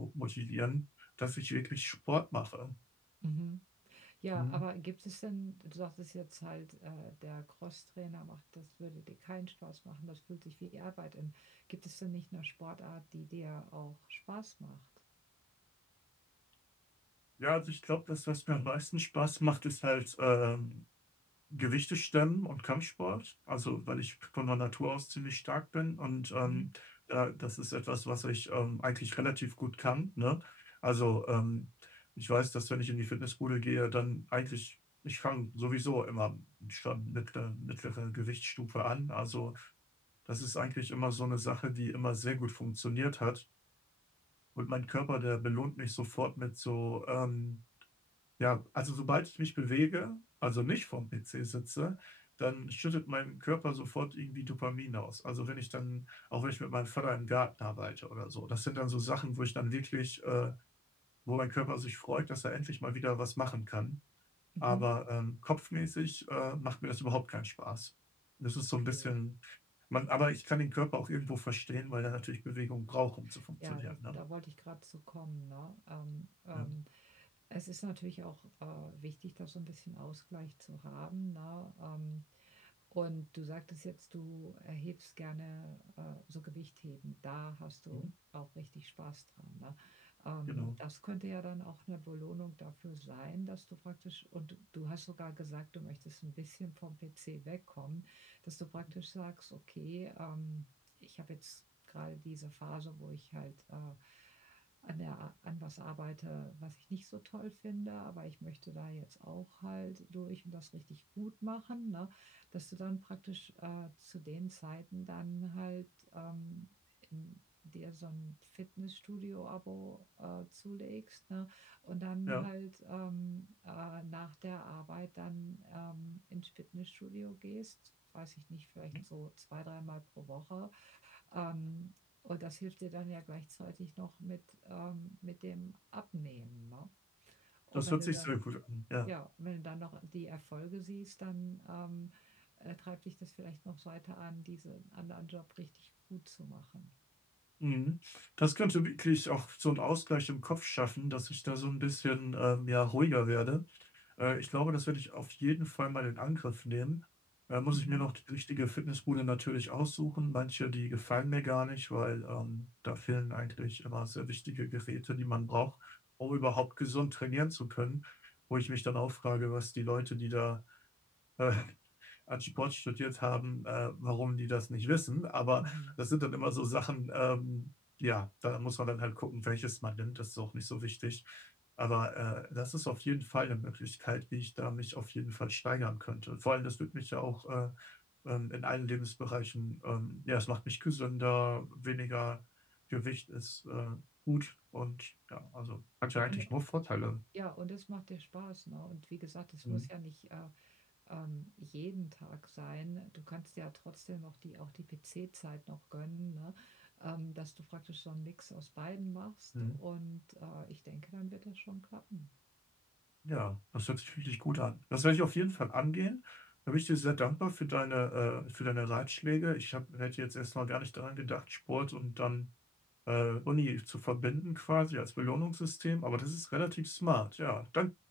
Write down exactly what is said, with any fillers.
motivieren, dass ich wirklich Sport mache. Mhm. Ja, Mhm. aber gibt es denn, du sagtest jetzt halt, äh, der Crosstrainer macht, das würde dir keinen Spaß machen, das fühlt sich wie Arbeit an. Gibt es denn nicht eine Sportart, die dir auch Spaß macht? Ja, also ich glaube, das, was mir am meisten Spaß macht, ist halt, ähm, Gewichte stemmen und Kampfsport. Also, weil ich von der Natur aus ziemlich stark bin und, Mhm. ähm, da das ist etwas, was ich, ähm, eigentlich relativ gut kann, ne? Also, ähm, ich weiß, dass wenn ich in die Fitnessbude gehe, dann eigentlich ich fange sowieso immer schon mit der mittleren Gewichtsstufe an. Also, das ist eigentlich immer so eine Sache, die immer sehr gut funktioniert hat. Und mein Körper, der belohnt mich sofort mit so, ähm ja, also sobald ich mich bewege, also nicht vorm P C sitze, dann schüttet mein Körper sofort irgendwie Dopamin aus. Also wenn ich dann auch wenn ich mit meinem Vater im Garten arbeite oder so. Das sind dann so Sachen, wo ich dann wirklich äh, wo mein Körper sich freut, dass er endlich mal wieder was machen kann. Mhm. Aber, ähm, kopfmäßig, äh, macht mir das überhaupt keinen Spaß. Das ist so ein Okay. bisschen man aber ich kann den Körper auch irgendwo verstehen, weil er natürlich Bewegung braucht, um zu Ja, funktionieren, das, ne? da wollte ich gerade zu kommen, ne? Ähm, Ja. ähm, es ist natürlich auch äh, wichtig, da so ein bisschen Ausgleich zu haben, ne? Ähm, und du sagtest jetzt, du erhebst gerne äh, so Gewichtheben. Da hast du Mhm. auch richtig Spaß dran, ne? Ähm, Genau. das könnte ja dann auch eine Belohnung dafür sein, dass du praktisch, und du hast sogar gesagt, du möchtest ein bisschen vom P C wegkommen, dass du praktisch sagst, okay, ähm, ich habe jetzt gerade diese Phase, wo ich halt äh, an der an was arbeite, was ich nicht so toll finde, aber ich möchte da jetzt auch halt durch und das richtig gut machen, ne? Dass du dann praktisch, äh, zu den Zeiten dann halt, ähm, in dir so ein Fitnessstudio-Abo, äh, zulegst, ne? Und dann Ja. halt, ähm, äh, nach der Arbeit dann, ähm, ins Fitnessstudio gehst, weiß ich nicht, vielleicht Mhm. so zwei dreimal pro Woche. Ähm, und das hilft dir dann ja gleichzeitig noch mit, ähm, mit dem Abnehmen, ne? Und Das wenn hört du sich sehr dann, gut an. Ja. ja, wenn du dann noch die Erfolge siehst, dann ähm, äh, treibt dich das vielleicht noch weiter an, diesen anderen Job richtig gut zu machen. Mhm. Das könnte wirklich auch so 'n Ausgleich im Kopf schaffen, dass ich da so 'n bisschen, ähm, ja, ruhiger werde. Äh, ich glaube, das werde ich auf jeden Fall mal in Angriff nehmen. Da muss ich mir Mhm. noch die richtige Fitnessbude natürlich aussuchen. Manche, die gefallen mir gar nicht, weil, ähm, da fehlen eigentlich immer sehr wichtige Geräte, die man braucht, um überhaupt gesund trainieren zu können. Wo ich mich dann auch frage, was die Leute, die da, äh, als Sport studiert haben, äh, warum die das nicht wissen. Aber Mhm. das sind dann immer so Sachen, ähm, ja, da muss man dann halt gucken, welches man nimmt. Das ist auch nicht so wichtig. Aber, äh, das ist auf jeden Fall eine Möglichkeit, wie ich da mich auf jeden Fall steigern könnte. Vor allem, das wird mich ja auch, äh, ähm, in allen Lebensbereichen ähm, ja, es macht mich gesünder, weniger Gewicht ist, äh, gut und ja, also hat ja Und, eigentlich nur Vorteile. ja, und es macht dir Spaß, ne? Und wie gesagt, es muss Mhm. ja nicht äh, ähm, jeden Tag sein. Du kannst ja trotzdem noch die, auch die P C-Zeit noch gönnen, ne? Ähm, dass du praktisch so einen Mix aus beiden machst. Mhm. Und äh, ich denke, dann wird das schon klappen. Ja, das hört sich wirklich gut an. Das werde ich auf jeden Fall angehen. Da bin ich dir sehr dankbar für deine, äh, für deine Ratschläge. Ich hab, hätte jetzt erst mal gar nicht daran gedacht, Sport und dann äh, Uni zu verbinden quasi als Belohnungssystem, aber das ist relativ smart. Ja, danke.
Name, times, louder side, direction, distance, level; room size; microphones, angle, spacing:
voice 1, 0.0-2.7 4.3-4.6 17.4-20.8 21.5-26.7 27.1-34.7 35.0-39.7 40.3-43.4 44.6-47.6 48.4-60.5 61.3-64.0 64.6-67.9 68.4-69.6 69.9-74.2 76.5-76.7 87.9-88.1 90.5-90.7 122.3-122.5 128.9-129.0 137.7-139.1 147.6-157.0 157.5-168.2 168.5-170.8 171.4-171.7 172.0-177.7 178.0-181.5 181.8-188.0 188.2-192.4 192.9-194.0 194.3-196.6 196.9-197.2 199.7-199.9 209.5-209.8 213.2-222.5 223.1-227.9, left 2 dB, 10° left, 0.7 m, -36 dB
voice 2, 3.2-3.6 3.9-14.9 26.4-26.7 64.5-64.9 68.8-69.1 73.3-88.1 88.3-100.7 101.0-101.6 101.9-115.9 116.1-116.7 117.1-117.3 117.7-127.7 128.1-131.9 132.2-136.9 137.2-138.3 139.0-146.9 157.7-158.1 175.6-175.9 196.3-196.4 197.3-212.3, right 4 dB, 30° right, 0.4 m, -46 dB
3.0 x 2.3 x 3.2 m
head